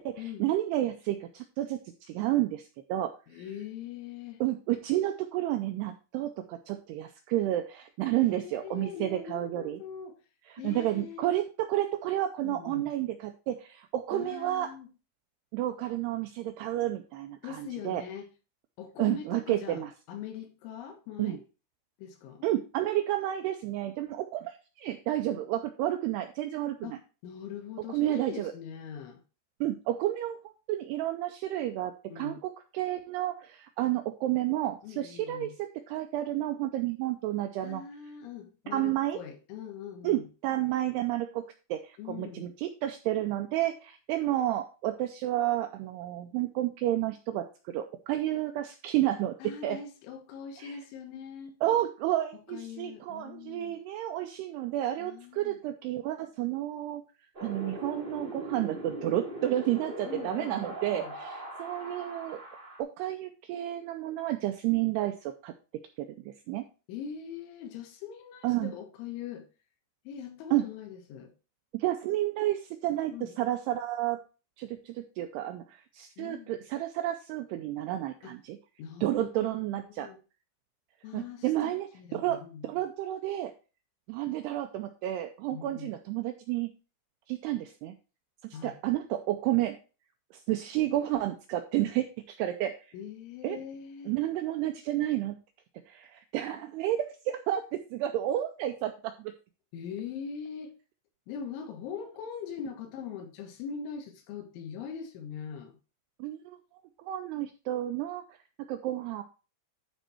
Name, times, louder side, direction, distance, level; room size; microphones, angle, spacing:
voice 1, 0.1-3.5 4.4-9.8 10.5-14.7 15.5-18.0 19.0-19.9 21.2-21.4 22.4-27.0 27.9-28.5 29.6-37.8 38.7-39.2 40.0-41.4 41.7-49.3 49.6-49.8 50.6-50.8 51.6-57.0 57.4-62.4 62.8-65.5 66.0-66.6 68.4-68.7 70.5-70.6 71.7-74.2 74.6-78.6 79.0-80.1 81.1-81.9 82.1-83.5 84.1-86.7 87.3-87.9 88.4-89.8 90.5-92.9 93.4-93.6 94.1-95.4 95.9-99.3 106.2-106.6 107.0-108.2 108.7-109.2, right 14 dB, 85° right, 2.4 m, -31 dB
voice 2, 3.3-4.4 8.2-10.2 10.6-11.2 12.4-12.9 14.1-14.9 17.4-18.3 18.8-19.8 20.1-21.4 22.0-22.5 26.8-29.2 32.1-32.4 34.8-35.5 37.6-40.3 42.0-42.5 49.4-51.6 52.5-53.8 55.0-55.6 60.1-61.2 66.9-69.5 70.1-71.3 73.1-73.3 76.2-76.5 78.2-78.4 78.8-80.2 81.0-82.7 85.5-85.9 88.5-88.8 92.9-94.1 99.7-100.7 101.3-105.8, left 7 dB, 85° left, 3.8 m, -42 dB
Wind, 57.3-62.8, right 1 dB, 40° right, 0.7 m, -41 dB
12.0 x 4.5 x 4.3 m
omnidirectional pair, 5.3 m